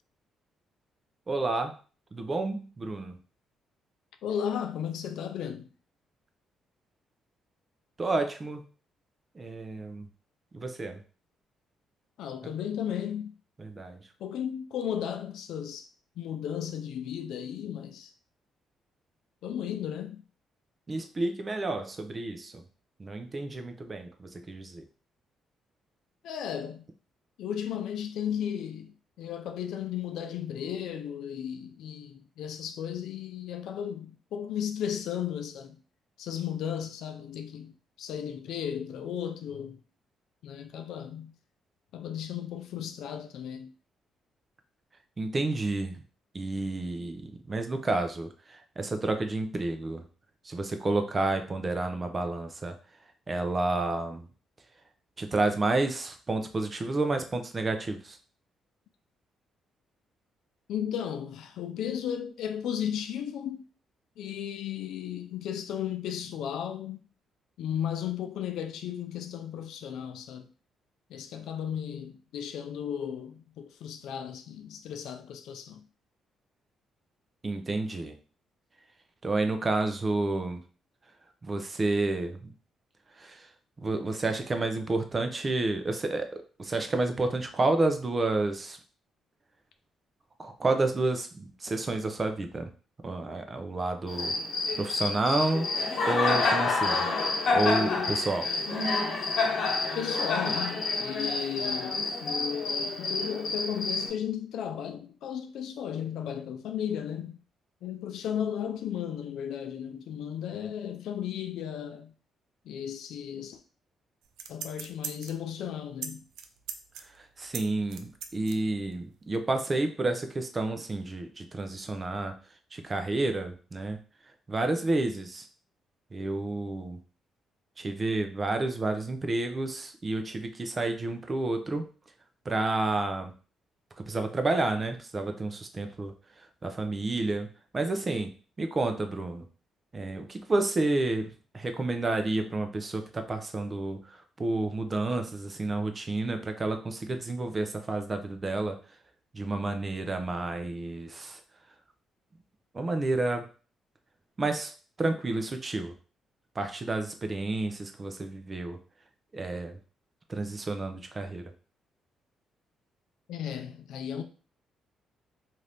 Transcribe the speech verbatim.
Olá, tudo bom, Bruno? Olá, como é que você tá, Breno? Tô ótimo. É, E você? Ah, eu tô É bem também. Um verdade. pouco incomodado com essas mudanças de vida aí, mas vamos indo, né? Me explique melhor sobre isso. Não entendi muito bem o que você quis dizer. É, eu ultimamente tem que. Eu acabei tendo de mudar de emprego e, e essas coisas e acaba um pouco me estressando essa, essas mudanças, sabe? Ter que sair do emprego para outro, né? Acaba, acaba deixando um pouco frustrado também. Entendi. E mas no caso, essa troca de emprego, se você colocar e ponderar numa balança, ela te traz mais pontos positivos ou mais pontos negativos? Então, o peso é, é positivo e em questão pessoal, mas um pouco negativo em questão profissional, sabe? É isso que acaba me deixando um pouco frustrado, assim, estressado com a situação. Entendi. Então aí no caso, você Vo- Você acha que é mais importante? Você, você acha que é mais importante qual das duas, qual das duas seções da sua vida? O, a- o lado profissional ou financeiro? Ou pessoal? Pessoal, né? E o, porque o que acontece é que a gente trabalha por causa do pessoal, a gente trabalha pela família, né? O profissional não é o que manda, na verdade, né? O que manda é família, esse, essa parte mais emocional, né? Sim, e, e eu passei por essa questão assim de, de transicionar de carreira, né? Várias vezes. Eu tive vários, vários empregos e eu tive que sair de um para o outro para porque eu precisava trabalhar, né? Precisava ter um sustento da família. Mas assim, me conta, Bruno, é, o que que você recomendaria para uma pessoa que está passando por mudanças assim na rotina para que ela consiga desenvolver essa fase da vida dela de uma maneira mais, uma maneira mais tranquila e sutil, a partir das experiências que você viveu, é, transicionando de carreira? É, aí é um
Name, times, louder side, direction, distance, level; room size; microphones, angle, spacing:
voice 1, 1.3-1.8 2.1-3.2 8.0-8.7 9.3-10.0 10.5-11.0 12.4-12.5 13.6-14.0 20.9-22.6 23.0-24.9 45.2-46.0 46.3-50.1 50.4-52.7 53.3-54.3 55.2-58.2 77.4-78.2 79.2-80.6 81.4-82.5 83.2-83.5 83.8-88.8 90.4-92.7 93.0-94.3 94.7-95.7 96.1-97.0 97.5-98.5 117.0-122.4 122.7-124.0 124.5-125.5 126.1-127.0 127.8-131.9 132.5-133.3 134.0-137.5 137.7-139.5 139.9-148.8 149.3-151.4 152.7-153.5 154.4-154.7 155.0-155.9 156.6-158.8 159.3-159.8 160.3-161.5, right 2 dB, 30° right, 0.5 m, -30 dB
voice 2, 4.2-5.7 12.2-13.3 14.2-15.9 16.2-18.1 19.4-20.2 26.2-26.9 27.4-35.8 36.2-39.8 40.4-41.3 41.9-43.7 60.7-63.6 64.2-67.0 67.6-70.5 71.1-75.8 100.0-107.4 107.8-112.1 112.7-113.6 114.5-116.2 163.3-164.2, left 9 dB, 80° left, 0.4 m, -35 dB
Cricket, 94.1-104.1, left 3 dB, 55° left, 0.9 m, -28 dB
sound 1, 114.2-115.5 116.0-116.1 116.3-118.5 118.9-119.0, right 8 dB, 85° right, 0.4 m, -39 dB
2.7 x 2.5 x 3.4 m
cardioid pair, 90°, 0 cm